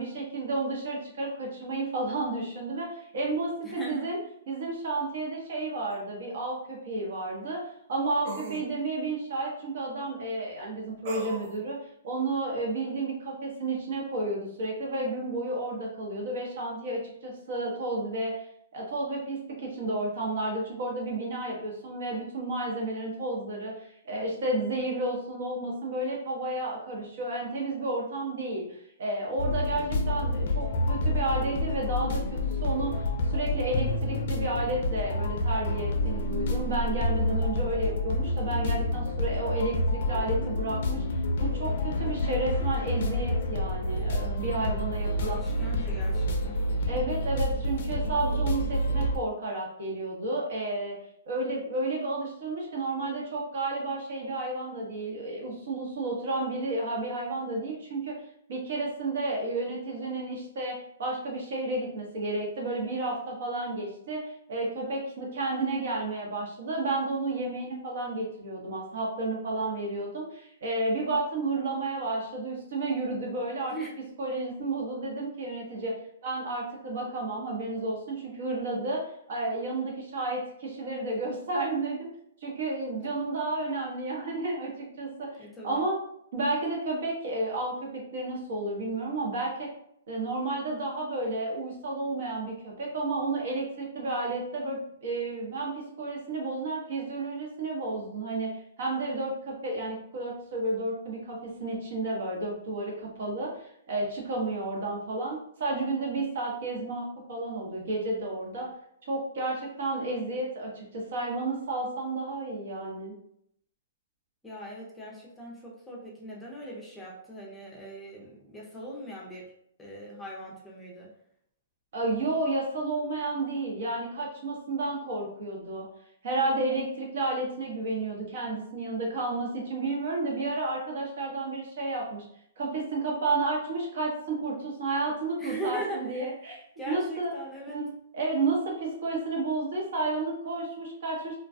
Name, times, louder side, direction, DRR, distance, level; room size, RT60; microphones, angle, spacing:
voice 1, 0.0-4.2 4.5-7.6 7.9-11.8 12.0-18.4 18.7-41.0 41.4-45.4 46.9-51.0 51.3-58.2 58.5-73.7 74.2-75.9 76.2-79.0 79.3-82.1 82.4-86.0 86.3-89.7 90.1-108.7 109.0-113.1 121.9-125.9 126.2-132.2 132.6-136.6 136.9-137.3 137.7-141.4, right 2 dB, 65° right, -2 dB, 0.9 m, -31 dB
voice 2, 3.6-4.1 45.2-46.6 73.7-73.9 83.1-83.2 85.4-85.9 114.4-119.5 119.8-121.1 135.4-136.2 136.8-137.8, right 1 dB, 10° left, -4 dB, 0.5 m, -40 dB
Content warning, 5.9-6.0 8.2-8.7 11.0-11.6, right 4 dB, 45° right, 0.5 m, -38 dB
sound 1, 29.4-49.2, left 1 dB, 60° left, 0.4 m, -28 dB
2.3 x 2.2 x 2.5 m, 0.71 s
hypercardioid pair, 145°, 0 cm